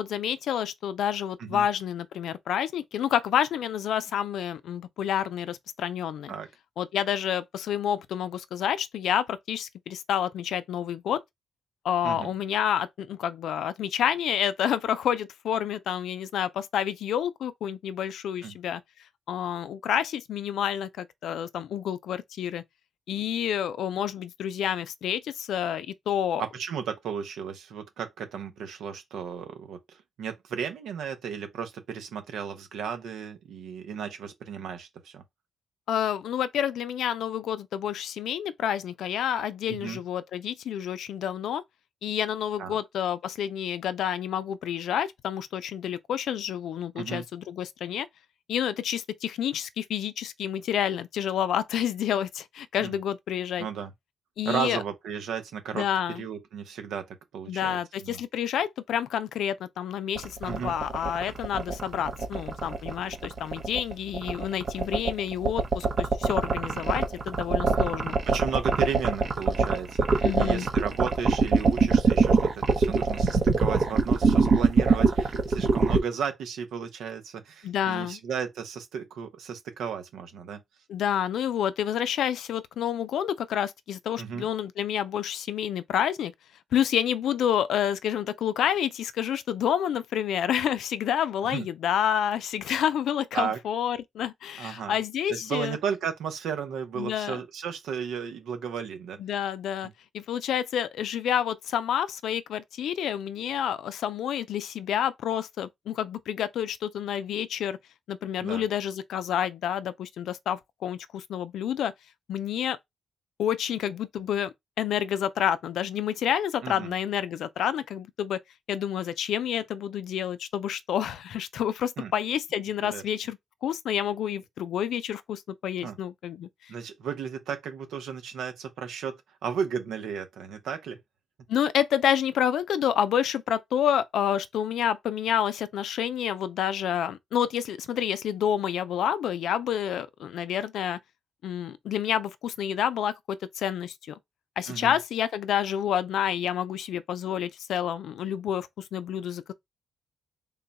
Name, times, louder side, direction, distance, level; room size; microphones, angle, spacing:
voice 1, 0.0-6.3 6.8-11.2 11.8-18.8 19.3-22.6 23.1-26.4 35.9-41.6 42.0-48.1 48.5-53.7 54.4-54.8 55.7-56.2 57.5-68.2 70.2-70.7 77.6-78.2 80.9-86.3 86.7-95.8 97.0-97.4 99.2-99.9 100.1-107.8 108.1-111.9 112.3-112.8 113.4-118.4 118.7-126.5 131.5-141.0 141.4-144.2 144.6-149.5, left 9 dB, 85° left, 0.4 m, -29 dB
voice 2, 26.4-35.2 39.7-40.0 42.6-42.8 47.0-47.3 52.8-53.0 53.6-53.9 54.4-55.9 56.1-58.2 60.4-60.7 67.7-67.9 68.3-80.6 84.2-84.5 91.4-91.7 93.3-93.6 94.6-95.0 95.3-99.2 108.4-108.6 116.6-116.9 122.0-122.1 122.8-123.0 125.8-126.0 126.7-129.2 129.4-131.0 144.7-145.0, right 7 dB, 85° right, 0.9 m, -34 dB
sound 1, 60.2-76.0, right 4 dB, 55° right, 0.9 m, -23 dB
3.7 x 2.3 x 4.0 m
cardioid pair, 80°, 0 cm